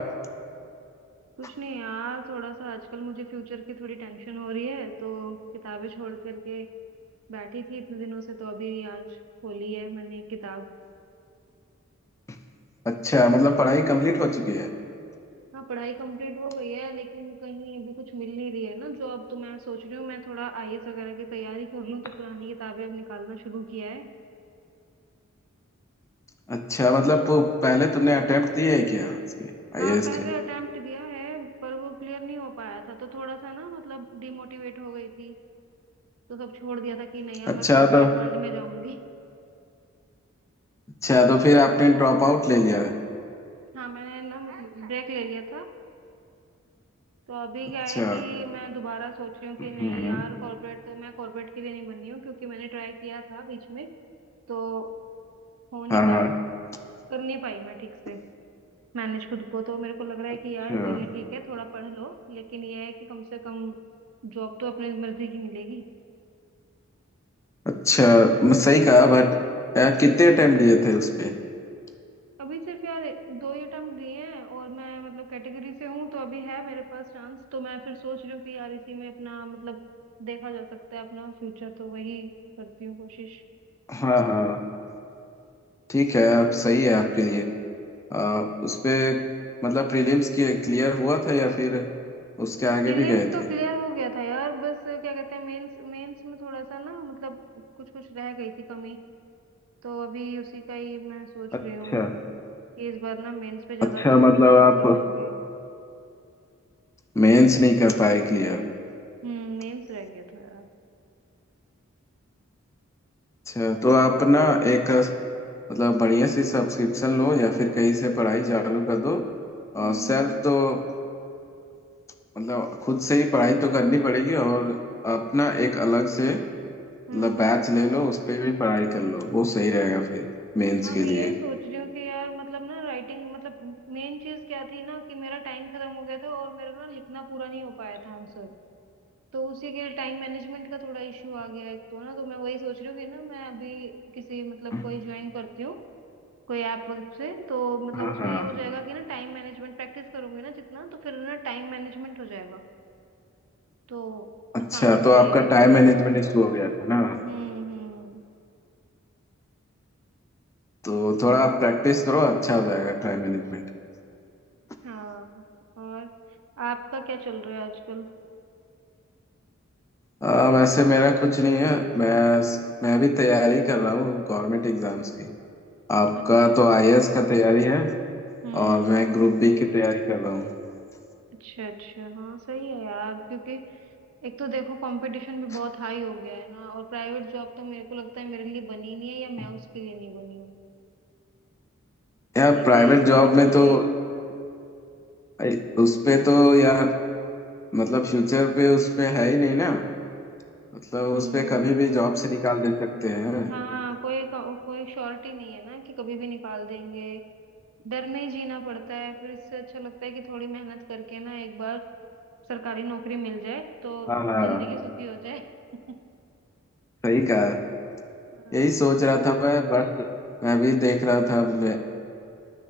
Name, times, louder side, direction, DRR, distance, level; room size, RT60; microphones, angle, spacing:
voice 1, 1.4-6.7 7.3-10.7 15.5-24.1 29.8-35.3 36.3-39.0 43.7-45.7 47.3-53.9 54.5-54.9 55.7-56.4 57.1-58.2 58.9-63.8 64.2-65.9 72.4-79.8 80.2-83.4 92.6-97.4 97.8-99.0 99.8-102.0 102.8-104.5 104.8-105.3 109.2-110.7 119.8-120.4 127.1-127.5 130.8-138.5 139.3-145.8 146.5-152.6 153.9-154.3 154.7-155.8 157.2-158.2 164.8-165.4 165.8-166.1 166.6-168.1 176.1-177.0 178.4-179.0 181.4-183.8 184.2-190.6 192.5-193.9 201.1-201.7 203.5-207.2 207.8-211.9 212.5-215.5 215.7-216.0 218.3-218.8, right 5 dB, 85° right, 9 dB, 0.5 m, -35 dB
voice 2, 12.9-14.7 26.5-30.1 37.5-38.1 41.0-42.9 48.0-48.2 49.8-50.2 55.9-56.3 60.7-61.0 67.7-69.4 69.7-71.3 83.9-84.6 85.9-87.5 88.1-89.2 89.6-91.9 92.4-93.3 101.5-101.6 101.9-102.1 103.8-105.0 107.2-108.6 113.5-115.1 115.7-119.2 119.7-120.8 122.4-124.8 125.0-126.4 127.1-130.2 130.5-131.3 144.7-144.8 148.0-148.5 154.5-157.2 160.8-163.6 170.2-175.3 175.9-177.9 178.5-180.5 192.4-193.9 195.4-196.9 197.7-199.9 200.9-203.5 214.1-214.6 217.0-217.6 218.5-220.1 220.4-221.8, left 2 dB, 15° left, 7 dB, 0.3 m, -21 dB
11.0 x 6.2 x 3.2 m, 2.5 s
head